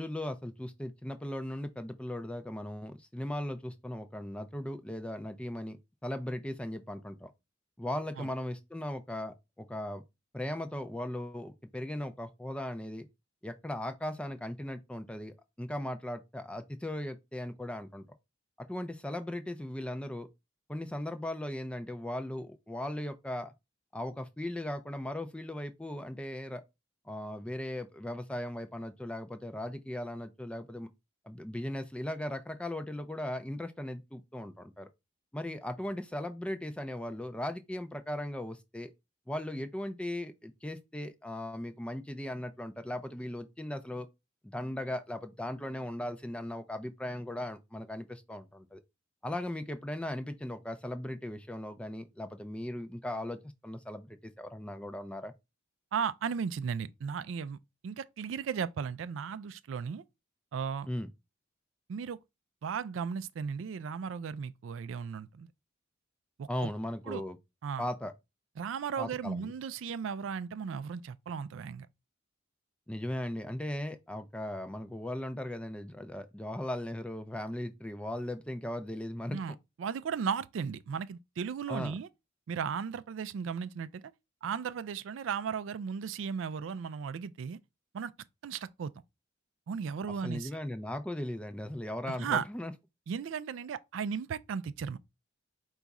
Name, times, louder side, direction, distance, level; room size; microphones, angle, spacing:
voice 1, 0.0-7.3 7.8-10.0 10.3-13.1 13.4-18.0 18.7-20.3 20.7-23.5 23.9-26.6 27.1-30.9 31.3-34.9 35.3-38.9 39.3-44.1 44.5-48.8 49.2-55.3 60.9-61.1 66.5-67.4 67.8-68.1 69.0-69.5 72.9-79.4 81.7-81.9 90.2-92.7, left 1 dB, 5° left, 0.3 m, -38 dB
voice 2, 55.9-60.0 60.5-60.9 61.9-62.2 62.6-65.5 66.4-66.7 67.1-67.2 67.6-67.8 68.6-71.9 79.3-82.1 82.5-84.0 84.4-87.6 87.9-88.1 88.4-88.9 89.7-90.5 92.1-92.4 93.1-95.0, right 6 dB, 75° right, 0.3 m, -36 dB
4.8 x 2.3 x 4.0 m
head